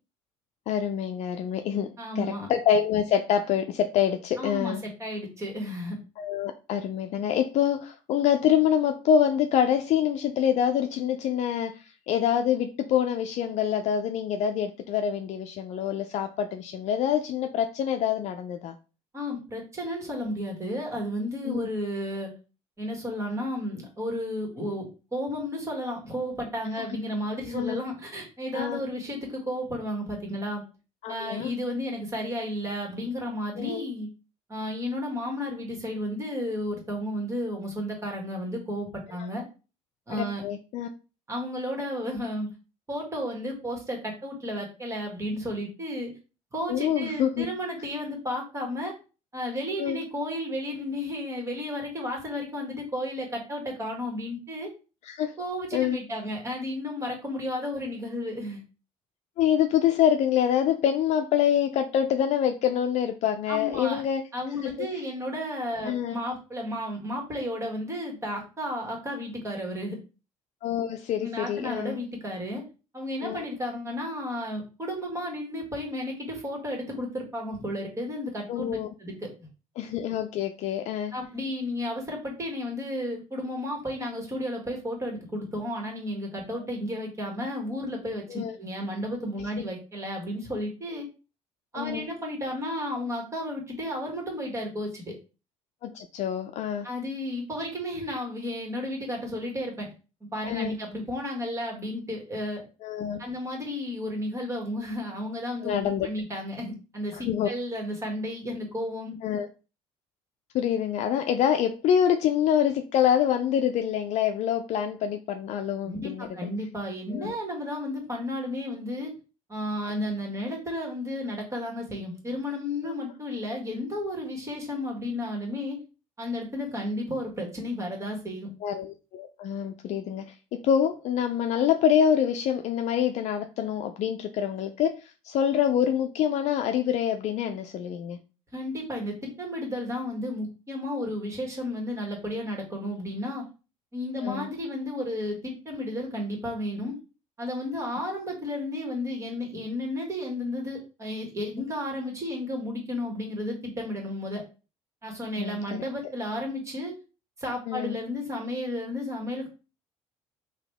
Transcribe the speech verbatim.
அருமைங்க, அருமை. ஆமா. கரெக்ட்டா டைம் செட்டா போய் செட் ஆயிடுச்சு. அ. ஆமா. செட் ஆயிடுச்சு. ஆ அருமைதாங்க. இப்போ உங்க திருமணம் அப்போ வந்து கடைசி நிமிஷத்துல ஏதாவது ஒரு சின்ன சின்ன ஏதாவது விட்டு போன விஷயங்கள், அதாவது நீங்க ஏதாவது எடுத்துட்டு வர வேண்டிய விஷயங்களோ, இல்ல சாப்பாட்டு விஷயங்களோ, ஏதாவது சின்ன பிரச்சனை ஏதாவது நடந்ததா? ஆ பிரச்சனன்னு சொல்ல முடியாது. அது வந்து ம். ஒரு என்ன சொல்லலாம்னா, ஒரு ஒ கோபம்னு சொல்லலாம். கோவப்பட்டாங்க அப்படிங்கிற மாதிரி ம். சொல்லலாம். ஆ. ஏதாவது ஒரு விஷயத்துக்கு கோவப்படுவாங்க பார்த்தீங்களா? அ ஆமா. இது வந்து எனக்கு சரியா இல்ல அப்படிங்கிற மாதிரி, ம். அ என்னோட மாமனார் வீட்டு சைடு வந்து ஒருத்தவங்க வந்து உங்க சொந்தக்காரங்க வந்து கோவப்பட்டாங்க. அ சிறப்பு. அ. அவங்களோட ஃபோட்டோ வந்து போஸ்டர் கட் அவுட்ல வைக்கல அப்படின்னு சொல்லிட்டு, கோவிச்சுட்டு ஓ! திருமணத்தையே வந்து பார்க்காம, அ வெளிய ம். நின்னே கோயில் வெளிய நின்னே வெளிய வரைக்கும் வாசல் வரைக்கும் வந்துட்டு கோயில்ல கட் அவுட்ட காணோம் அப்படின்ட்டு கோவிச்சுட்டு ம். போயிட்டாங்க. அது இன்னும் மறக்க முடியாத ஒரு நிகழ்வு. இது புதுசா இருக்குங்களே! அதாவது பெண் மாப்பிள்ளை கட்டவுட் தானே வைக்கணும்னு இருப்பாங்க. ஆமா. இவங்க அவங்க வந்து என்னோட ம். மாப்பிள மா மாப்பிள்ளையோட வந்து த அக்கா அக்கா வீட்டுக்காரு அவரு. ஓ! சரி, எங்க சரி. அ. நாத்தனாரோட வீட்டுக்காரு. அவங்க என்ன அ. பண்ணியிருக்காங்கன்னா, குடும்பமா நின்னு போய் மெனக்கிட்டு ஃபோட்டோ எடுத்து குடுத்துருப்பாங்க போல இருக்கு. இந்த கட் அவுட் ஓ! வைக்கிறதுக்கு. Okay, okay. அ. அப்படி நீங்க அவசரப்பட்டு என்னைய வந்து குடும்பமா போய் நாங்க ஸ்டூடியோல போய் ஃபோட்டோ எடுத்து குடுத்தோம். ஆனா நீங்க எங்க கட் அவுட்ட இங்க வைக்காம ஊர்ல போய் ம். வச்சிருக்கீங்க. மண்டபத்து முன்னாடி வைக்கல அப்படின்னு சொல்லிட்டு, அவர் ம். என்ன பண்ணிட்டாருன்னா, அவங்க அக்காவ விட்டுட்டு அவர் மட்டும் போயிட்டாரு கோவிச்சுட்டு. அச்சச்சோ! ஆ. அது இப்போ வரைக்குமே நான் என்னோட வீட்டுக்கார்ட்ட சொல்லிட்டே இருப்பேன். பாருங்க ம். அன்னைக்கு அப்படி போனாங்கல்ல அப்படின்ட்டு. ம். அந்த மாதிரி ஒரு நிகழ்வ அவங்க அவங்க தான் வந்து உண்டு நடந்தது. பண்ணிட்டாங்க. அந்த ஓ! சிக்கல், அந்த சண்டை, அந்த கோவம். அ. புரியுதுங்க. அதான் எதா எப்படி ஒரு சின்ன ஒரு சிக்கலாவது வந்துருது இல்லைங்களா? எவ்ளோ பிளான் பண்ணி பண்ணாலும் கண்டிப்பா, அப்படிங்கிறது. கண்டிப்பா. என்ன ம். நம்ம தான் வந்து பண்ணாலுமே வந்து, ஆ அது அந்த நேரத்துல வந்து நடக்கதாங்க செய்யும். திருமணம்னு மட்டும் இல்ல, எந்த ஒரு விசேஷம் அப்டின்னாலுமே, அந்த இடத்துல கண்டிப்பா ஒரு பிரச்சனை வரதான் செய்யும். ஆ புரியுதுங்க. இப்போ நம்ம நல்லபடியா ஒரு விஷயம் இந்த மாரி இத நடத்தணும் அப்டின்ட்டு இருக்கிறவங்களுக்கு சொல்ற ஒரு முக்கியமான அறிவுரை அப்டின்னா என்ன சொல்லுவீங்க? கண்டிப்பா. இந்த திட்டமிடுதல் தான் வந்து முக்கியமா ஒரு விசேஷம் வந்து நல்லபடியா நடக்கணும் அப்டின்னா, இந்த ம். மாதிரி வந்து ஒரு திட்டமிடுதல் கண்டிப்பா வேணும். அத வந்து ஆரம்பத்திலருந்தே வந்து என்ன என்னென்னது எந்தெந்தது எ எங்க ஆரம்பிச்சு எங்க முடிக்கணும் அப்டிங்கிறத திட்டமிடணும் மொத. நான் சொன்னேன்ல ம். கரெக்ட். மண்டபத்துல ஆரம்பிச்சு, ம். சாப்பாடுலருந்து, சமையல்லருந்து சமையலுக்கு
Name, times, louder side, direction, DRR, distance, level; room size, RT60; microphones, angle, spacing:
voice 1, 0.7-4.8 6.2-18.7 21.4-21.7 26.8-26.9 27.5-27.8 28.5-28.8 31.0-31.5 33.6-33.8 40.1-40.9 46.7-47.5 49.8-50.0 55.0-55.4 55.7-56.0 59.4-64.2 64.6-65.0 65.8-66.2 70.6-72.0 73.2-73.4 78.5-78.9 79.8-81.1 88.3-88.6 91.7-92.1 95.8-96.9 100.4-100.7 102.8-103.2 105.6-106.1 107.1-107.5 109.2-109.5 110.5-116.5 117.1-117.3 120.0-120.1 122.8-122.9 128.6-138.2 144.2-144.5 155.4-155.6 157.7-158.0, left 9 dB, 60° left, 7 dB, 0.4 m, -26 dB
voice 2, 2.0-2.5 4.4-6.0 19.1-22.3 22.8-30.6 31.1-34.1 34.5-39.4 40.1-40.4 41.3-42.5 42.9-46.1 46.5-48.9 49.3-54.7 55.4-58.6 63.5-64.0 64.3-70.0 71.2-72.6 72.9-78.7 79.0-79.3 81.1-91.1 91.7-95.2 96.8-99.9 100.3-102.6 103.2-109.1 115.8-119.1 119.5-125.8 126.2-128.5 138.5-143.4 143.9-147.0 147.4-154.4 155.0-157.0 157.4-159.5, left 1 dB, 20° right, 1 dB, 1.9 m, -33 dB
4.0 x 2.8 x 3.5 m, 0.33 s
cardioid pair, 100°, 13 cm